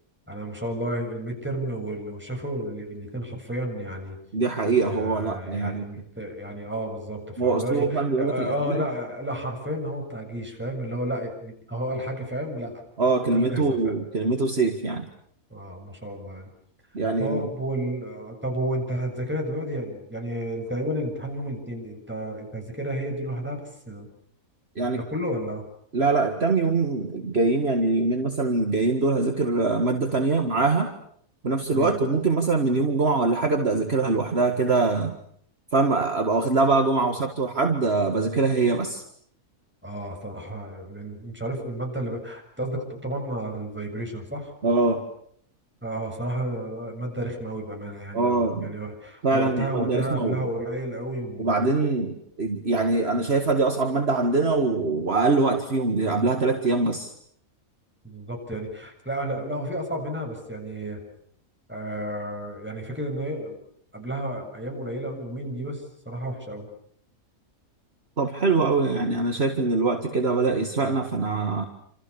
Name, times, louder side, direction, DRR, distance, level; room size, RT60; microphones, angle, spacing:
voice 1, 0.3-4.2 4.8-12.8 13.3-13.9 15.5-16.5 17.2-24.1 24.9-25.6 31.7-32.0 39.8-44.5 45.8-51.7 58.0-61.0 61.7-63.6 63.9-66.7, right 1 dB, 5° right, 1 dB, 7.5 m, -32 dB
voice 2, 4.3-5.8 7.4-8.9 13.0-15.1 16.9-17.5 24.8-25.0 25.9-30.9 31.4-35.1 35.7-39.0 44.6-45.1 48.1-48.8 49.2-50.5 51.4-57.1 68.2-71.7, right 3 dB, 45° right, 5 dB, 2.1 m, -23 dB
28.5 x 27.5 x 7.0 m, 0.64 s
omnidirectional pair, 1.5 m